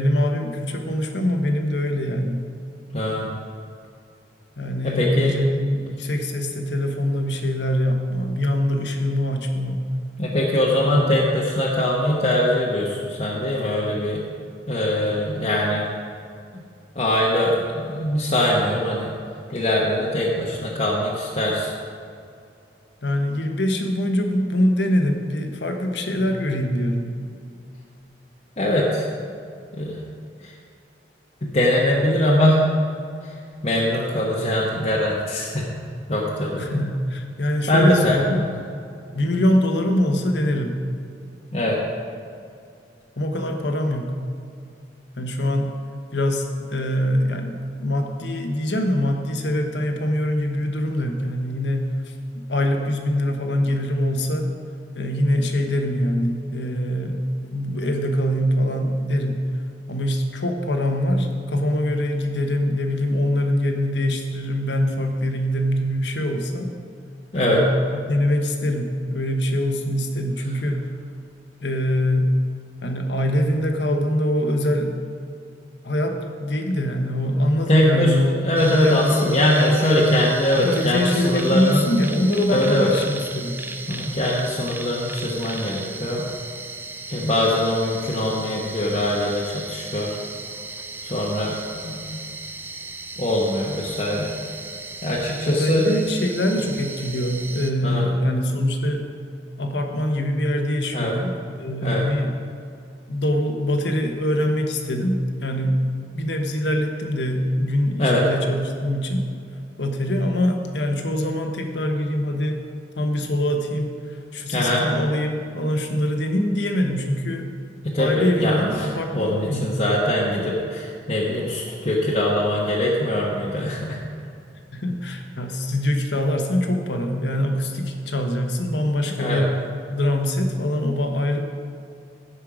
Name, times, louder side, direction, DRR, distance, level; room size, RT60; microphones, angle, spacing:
voice 1, 0.0-2.4 4.6-9.8 10.8-11.1 23.0-27.1 36.6-38.4 39.1-40.8 43.2-44.1 45.2-45.7 46.1-52.1 52.5-54.5 54.9-59.5 59.9-66.7 67.3-67.7 68.0-70.8 71.6-72.3 72.8-74.9 75.8-78.3 78.8-79.8 80.5-83.5 95.5-99.0 99.6-102.3 103.1-105.9 106.1-109.2 109.8-112.6 113.0-117.5 118.0-119.7 124.7-129.5 129.9-131.4, left 1 dB, 85° left, 4 dB, 1.2 m, -23 dB
voice 2, 2.9-3.3 4.8-5.4 10.2-14.2 14.7-15.9 16.5-16.6 16.9-19.1 19.5-21.7 26.1-26.4 28.6-29.1 29.7-30.0 30.4-30.5 31.4-32.7 33.2-33.3 33.6-35.7 36.1-36.6 37.7-38.5 41.5-41.8 67.3-67.6 77.7-81.9 82.5-82.9 83.9-86.3 87.1-90.2 91.0-92.2 93.2-94.3 95.0-95.9 97.8-98.1 100.9-101.1 101.8-102.0 108.0-108.2 114.5-114.8 117.8-124.0 129.1-129.5, left 1 dB, 35° left, -5 dB, 1.2 m, -22 dB
sound 1, 78.6-97.7, right 3 dB, 10° right, 0.5 m, -36 dB
16.0 x 5.6 x 5.0 m, 2.4 s
head